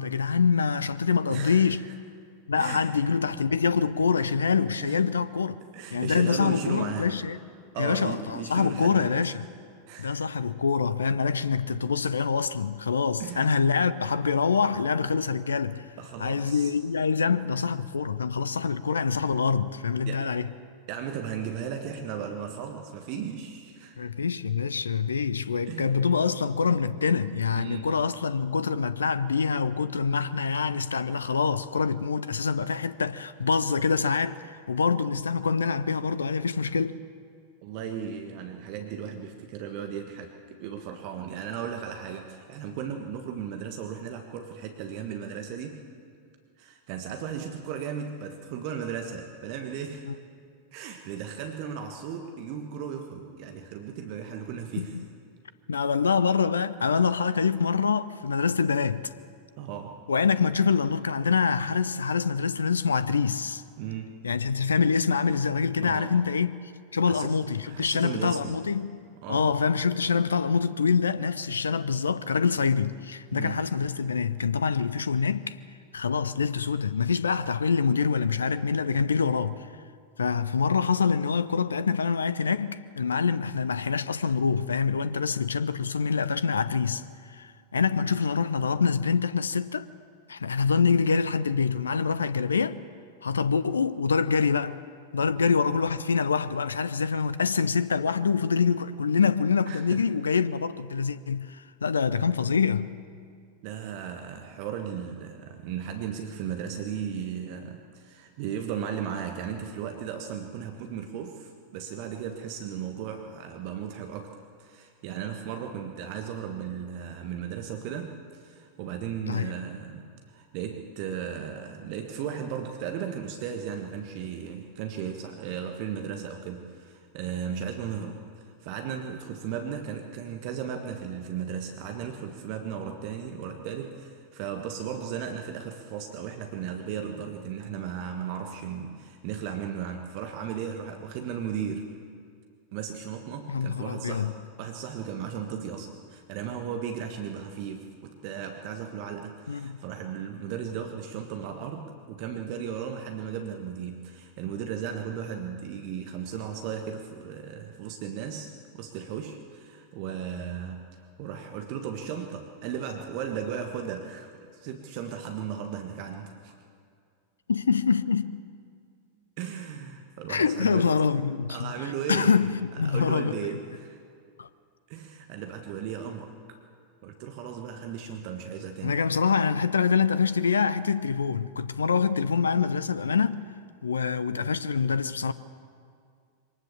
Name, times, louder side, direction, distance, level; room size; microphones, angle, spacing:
voice 1, 0.0-1.8 2.5-5.6 5.9-7.4 7.8-9.4 10.0-20.5 24.0-37.0 50.1-50.2 54.8-55.0 55.7-59.1 60.1-63.6 64.2-68.9 69.3-75.6 75.9-79.7 80.2-87.0 87.3-89.9 90.3-92.8 93.2-94.8 95.1-103.0 119.3-119.5 143.5-144.3 149.5-149.8 167.5-168.3 170.3-171.7 172.1-173.4 174.4-174.5 178.8-183.4 183.8-185.3, left 6 dB, 70° left, 0.6 m, -25 dB
voice 2, 1.3-1.7 2.5-2.8 4.8-5.0 5.7-7.1 7.7-9.3 9.9-10.2 13.2-13.6 16.0-16.7 20.1-20.3 20.9-24.0 25.7-25.9 27.5-27.9 37.6-45.8 46.6-50.1 50.7-54.9 59.6-60.0 63.8-64.1 65.8-66.1 67.0-67.3 67.7-68.5 69.2-69.6 73.3-73.6 88.0-88.2 99.7-100.0 103.6-114.3 114.6-128.2 128.4-141.9 142.7-144.3 144.6-160.9 161.2-166.6 169.4-170.9 171.5-172.4 172.8-174.0 174.9-176.3 177.0-178.9, right 8 dB, 45° right, 1.5 m, -36 dB
23.5 x 19.0 x 7.1 m
figure-of-eight pair, 90°, 0 cm